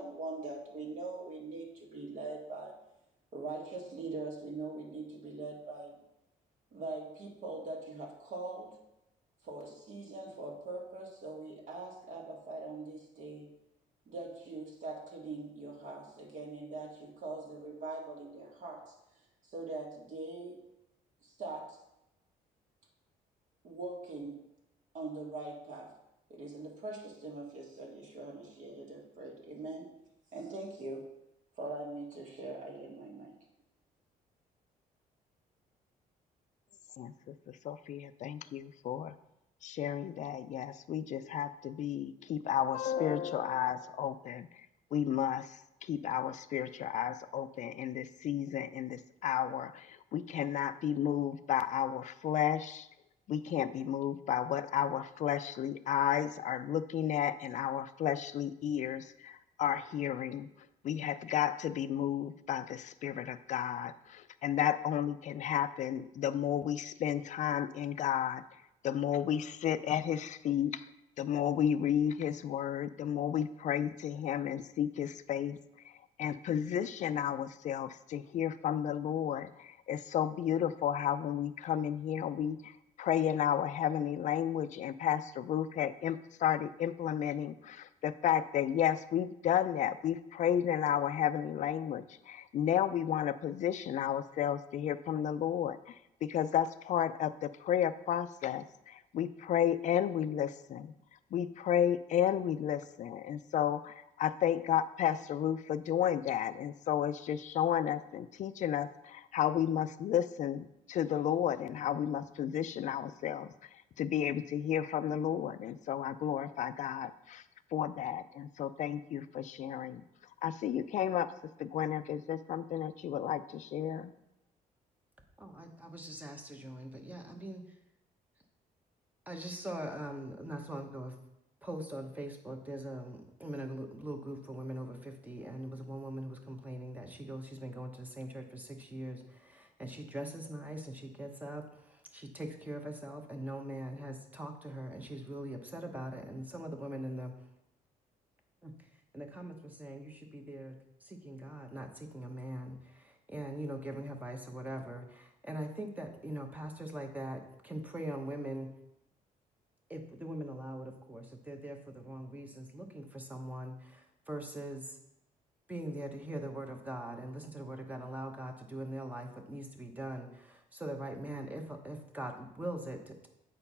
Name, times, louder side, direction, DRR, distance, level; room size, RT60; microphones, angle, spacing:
voice 1, 0.0-2.7 3.3-6.0 6.7-8.8 9.4-13.5 14.1-18.9 19.5-20.6 21.2-21.8 23.6-24.4 24.9-25.9 26.3-29.9 30.3-31.1 31.6-33.3, right 3 dB, 55° right, 0 dB, 1.8 m, -42 dB
voice 2, 37.6-39.1 39.6-44.5 44.9-45.5 45.9-49.9 50.1-52.9 53.3-59.3 59.6-60.5 60.8-68.4 68.8-70.8 71.2-75.6 76.2-82.7 83.0-95.8 96.2-100.9 101.3-113.5 114.0-117.4 117.7-120.0 120.4-121.3 121.6-124.1, left 10 dB, 55° left, 13 dB, 0.4 m, -32 dB
voice 3, 125.4-127.7 129.3-131.2 131.6-147.4 148.6-148.7 149.1-158.7 159.9-165.0 165.7-173.3, right 1 dB, 10° right, 4 dB, 0.9 m, -42 dB
8.0 x 4.4 x 5.5 m, 0.87 s
cardioid pair, 140°, 15 cm